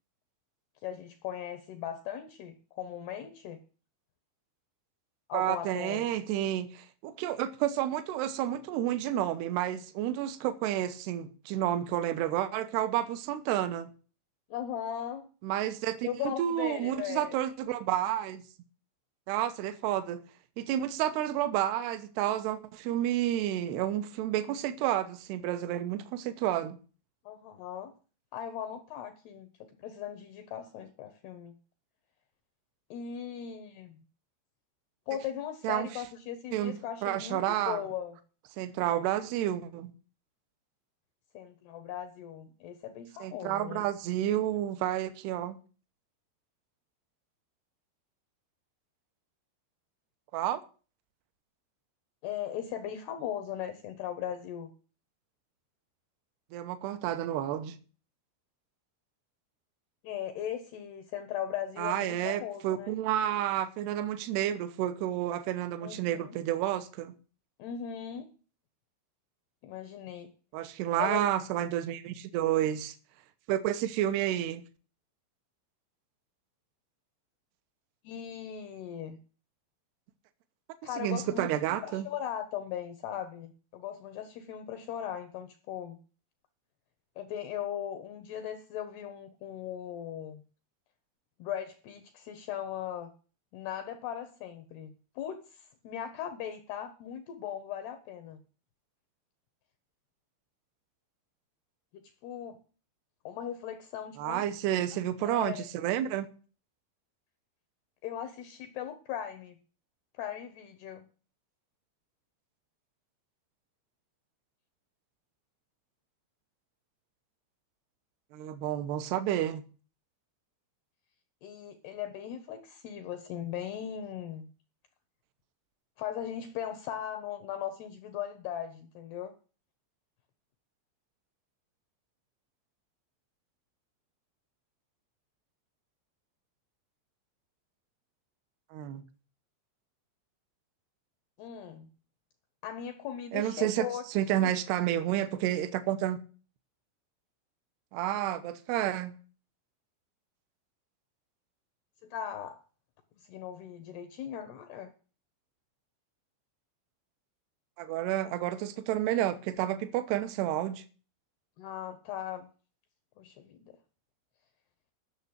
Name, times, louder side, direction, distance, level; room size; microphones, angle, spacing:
voice 1, 0.8-3.6 5.3-6.0 14.5-15.3 16.0-17.4 27.3-27.9 28.3-29.5 29.8-31.5 32.9-34.0 35.1-38.2 41.3-43.9 52.2-54.7 60.0-63.0 65.8-66.4 67.6-68.3 69.6-70.3 71.0-71.3 78.0-79.2 80.8-81.6 81.8-86.0 87.2-90.4 91.4-93.1 93.5-98.4 101.9-102.6 103.3-104.5 105.2-105.7 108.0-109.6 110.2-111.1 121.4-124.5 126.0-129.3 141.4-141.9 142.6-144.0 144.3-144.5 152.0-152.6 153.3-154.9 161.6-162.5 163.2-163.8, left 10 dB, 80° left, 2.4 m, -38 dB
voice 2, 5.3-13.9 15.4-18.4 19.3-20.2 20.6-26.8 35.6-35.9 36.5-36.8 37.0-37.8 38.6-39.9 43.2-45.6 50.3-50.6 56.5-57.7 61.8-67.1 70.5-72.9 73.5-74.6 81.0-82.1 104.2-106.3 118.3-119.6 138.7-139.0 143.3-146.2 147.9-149.1 157.8-160.8, right 12 dB, 75° right, 2.5 m, -30 dB
11.0 x 6.6 x 8.7 m
omnidirectional pair, 5.7 m